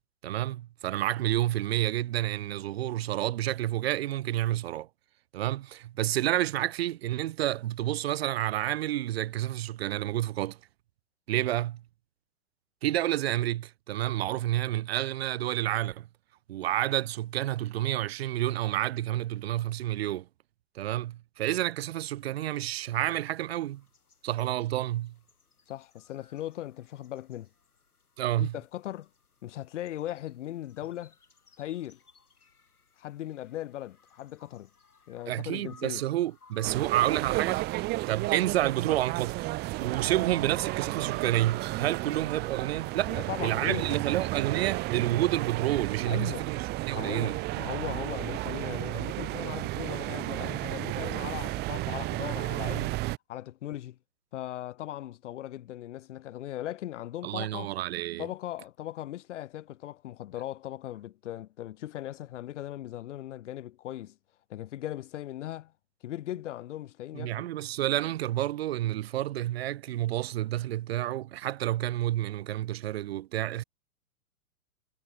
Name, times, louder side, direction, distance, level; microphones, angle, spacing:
voice 1, 0.2-4.9 5.3-10.6 11.3-11.8 12.8-16.1 16.5-20.3 20.7-23.8 24.2-25.1 28.2-28.5 35.3-37.6 38.1-39.5 39.8-47.4 57.2-58.3 67.1-73.6, right 14 dB, 45° right, 0.5 m, -29 dB
sound 1, 22.2-41.5, left 5 dB, 85° left, 5.5 m, -62 dB
voice 2, 25.7-27.5 28.4-29.1 29.4-31.1 31.6-32.0 33.0-34.7 35.1-36.0 43.1-44.0 46.1-46.5 46.9-53.0 53.3-54.0 54.3-57.7 58.2-64.2 64.5-65.7 66.0-67.5, left 13 dB, 55° left, 1.7 m, -38 dB
sound 2, 36.6-53.2, right 20 dB, 20° right, 1.0 m, -33 dB
figure-of-eight pair, 115°, 44 cm